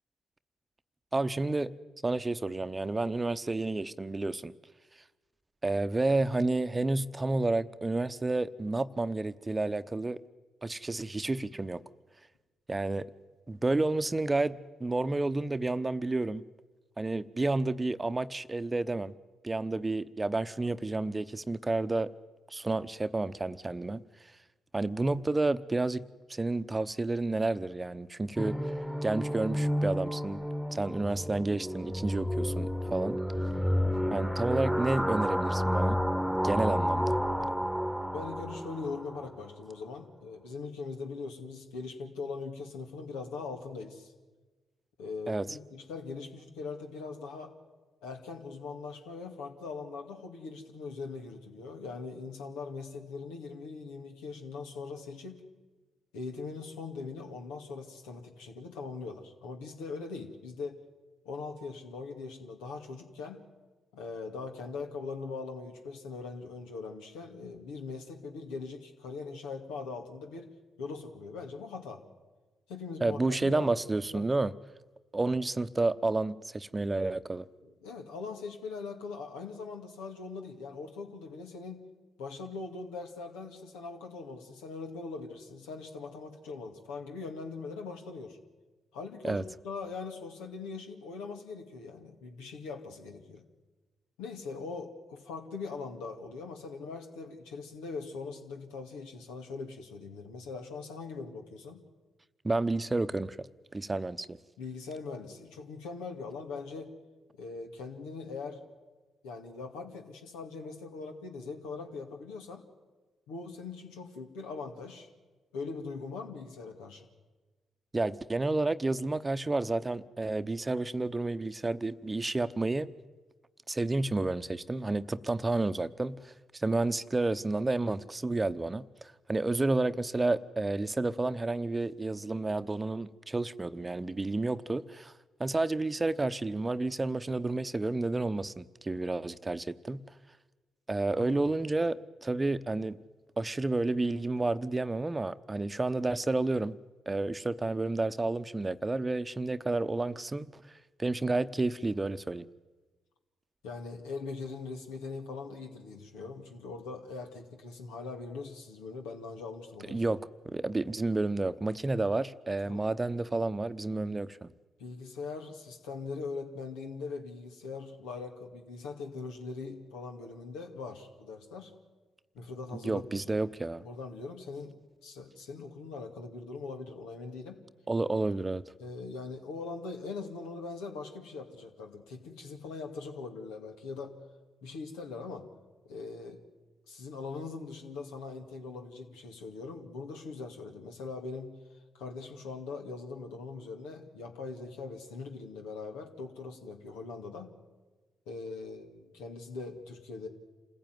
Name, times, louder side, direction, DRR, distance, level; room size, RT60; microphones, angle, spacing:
voice 1, 1.1-1.7 2.0-4.5 5.6-10.2 10.6-11.8 12.7-13.0 13.5-16.4 17.0-19.1 19.4-22.1 22.5-24.0 24.7-28.6 29.0-30.4 30.7-33.2 34.1-36.0 36.4-37.2 45.3-45.5 73.0-74.5 75.1-77.5 89.2-89.4 102.4-103.5 103.7-104.4 117.9-122.9 123.7-135.1 135.4-140.0 140.9-143.0 143.4-146.7 147.1-150.5 151.0-152.4 159.9-164.5 172.8-173.8 177.9-178.6, right 2 dB, 25° right, 13 dB, 0.9 m, -30 dB
sound 1, 28.4-39.2, equal, ahead, 1.5 m, -31 dB
voice 2, 37.4-37.8 38.1-44.1 45.0-47.6 48.0-55.4 56.1-60.8 61.2-63.4 63.9-70.5 70.8-72.0 72.7-73.7 74.1-74.4 77.6-81.8 82.2-88.4 88.9-93.4 94.2-101.8 104.6-106.9 107.3-108.6 109.2-112.6 113.3-115.1 115.5-117.1 141.2-141.5 153.6-160.0 162.6-162.8 164.8-171.7 172.3-173.4 173.8-174.8 175.0-177.6 178.8-184.2 184.6-185.5 185.8-186.4 186.9-191.5 191.9-197.5 198.3-200.3, left 4 dB, 85° left, 3 dB, 2.3 m, -41 dB
27.0 x 15.5 x 9.5 m, 1.3 s
hypercardioid pair, 40°, 0 cm